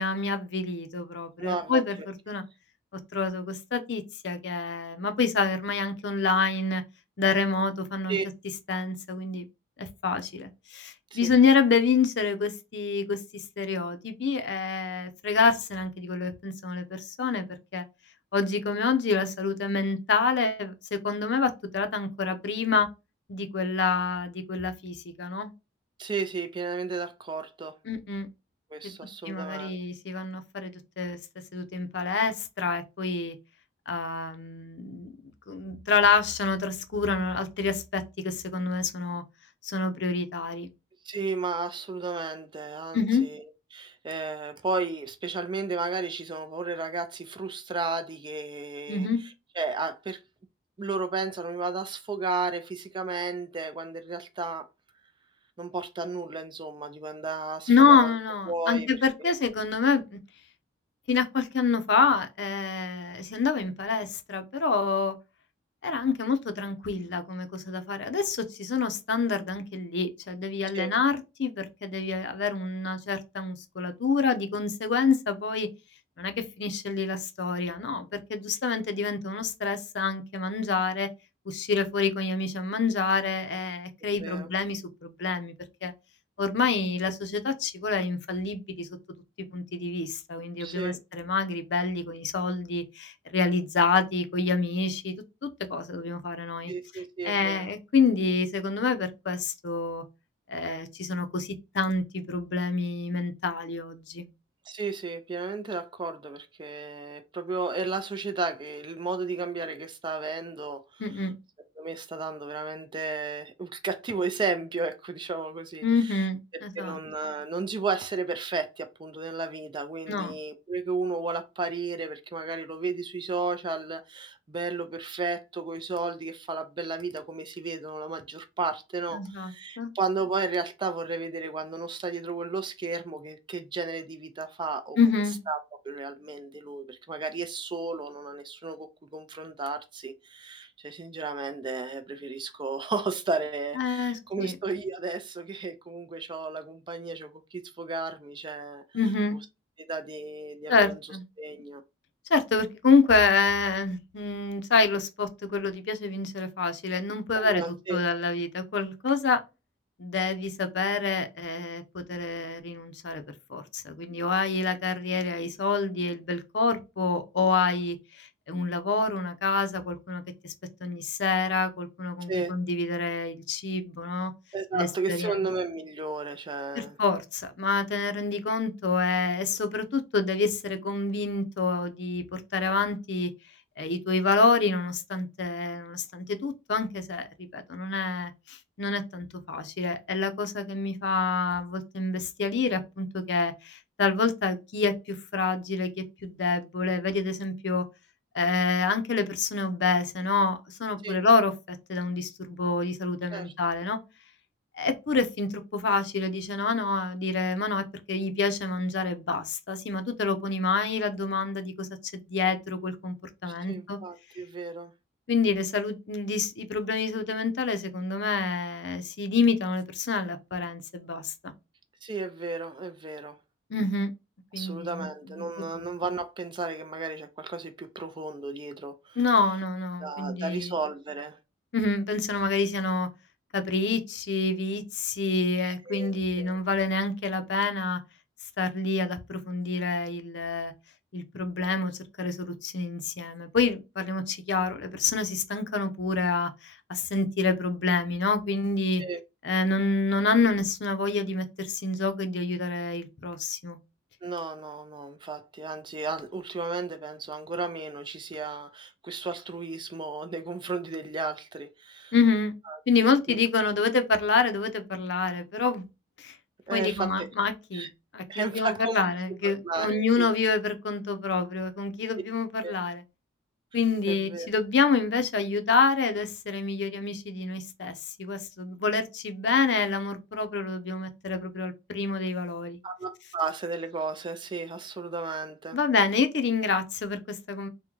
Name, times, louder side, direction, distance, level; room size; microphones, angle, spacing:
voice 1, 0.0-2.4 3.1-6.8 7.2-8.2 8.7-9.4 9.8-13.2 13.6-17.5 17.7-17.8 18.3-22.9 23.3-25.5 27.9-28.3 28.8-28.9 29.2-31.2 31.5-33.4 33.9-39.2 39.6-40.7 42.9-43.3 48.9-49.2 57.7-60.2 61.1-65.2 65.8-75.7 76.2-81.1 81.5-85.5 85.8-85.9 86.4-88.9 89.5-95.1 95.4-96.7 97.2-100.0 100.5-101.5 101.7-104.3 111.0-111.3 115.8-117.0 120.1-120.4 129.1-129.9 135.0-135.4 143.8-144.6 148.9-149.4 150.7-151.2 152.3-159.4 160.0-163.2 163.5-170.2 170.8-174.3 174.7-175.4 176.7-183.3 183.8-197.8 198.3-204.0 204.7-213.1 213.4-214.0 215.3-221.5 223.7-224.1 224.5-225.8 229.2-230.7 231.7-233.1 233.5-238.0 238.6-240.7 241.1-241.9 242.2-249.0 249.4-253.8 262.1-262.5 262.9-265.8 266.2-266.4 266.7-267.9 268.1-273.0 273.7-282.8 285.7-287.7, left 4 dB, 70° left, 0.5 m, -27 dB
voice 2, 1.4-1.8 8.1-8.3 11.1-11.5 26.0-27.8 28.7-29.8 41.0-50.2 50.8-54.7 55.6-58.1 58.5-59.3 70.7-70.9 84.2-84.5 90.6-91.0 96.7-97.7 104.7-111.0 111.8-116.3 116.8-135.0 135.5-135.6 135.8-148.8 149.9-151.0 151.4-151.8 157.3-158.0 172.3-172.5 174.5-177.0 201.0-201.2 203.3-203.5 213.5-214.9 222.0-223.4 224.6-229.2 230.0-231.4 235.6-236.6 249.0-249.2 254.2-262.1 262.7-263.4 266.7-267.3 267.7-267.9 268.3-269.0 269.4-270.3 272.6-272.8 274.1-274.5 282.8-285.8, right 3 dB, 25° right, 0.3 m, -33 dB
3.6 x 2.1 x 2.9 m
head